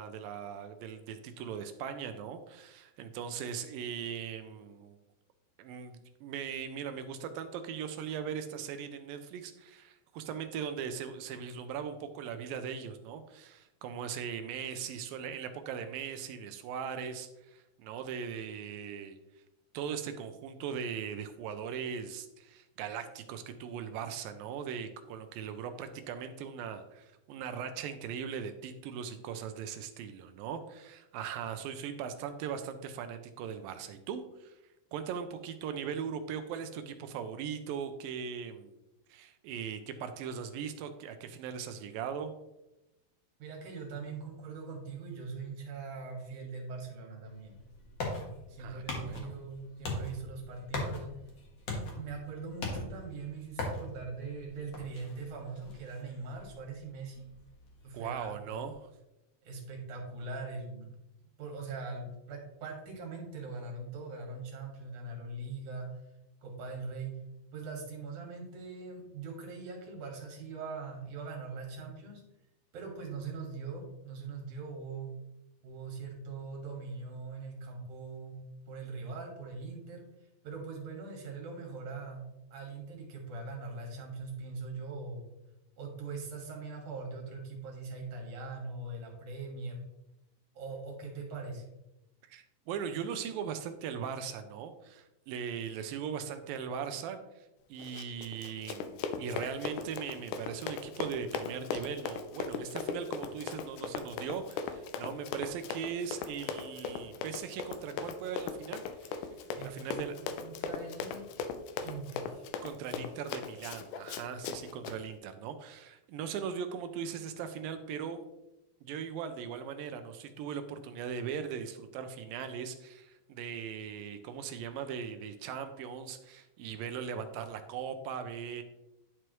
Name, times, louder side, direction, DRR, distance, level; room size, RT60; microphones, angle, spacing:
voice 1, 0.0-5.0 5.6-19.2 19.7-34.6 34.9-38.8 39.1-42.3 48.6-49.3 57.9-58.9 92.3-109.3 109.6-110.2 112.6-118.2 118.8-128.6, right 7 dB, 80° right, 8 dB, 2.2 m, -39 dB
voice 2, 43.4-47.6 48.5-51.1 51.9-57.2 57.8-58.7 59.4-60.9 61.4-66.0 66.4-67.1 67.5-72.2 72.7-75.1 75.6-78.4 78.7-80.0 80.4-82.2 82.5-85.2 85.8-89.8 90.5-91.6 109.5-111.3 111.8-112.5 112.8-113.0, right 4 dB, 60° right, 0 dB, 2.9 m, -41 dB
Punching rubber tire, 47.3-58.7, left 2 dB, 60° left, 1.2 m, -41 dB
Run, 97.8-115.0, left 6 dB, 90° left, 1.7 m, -39 dB
11.0 x 4.7 x 3.0 m, 0.93 s
omnidirectional pair, 4.3 m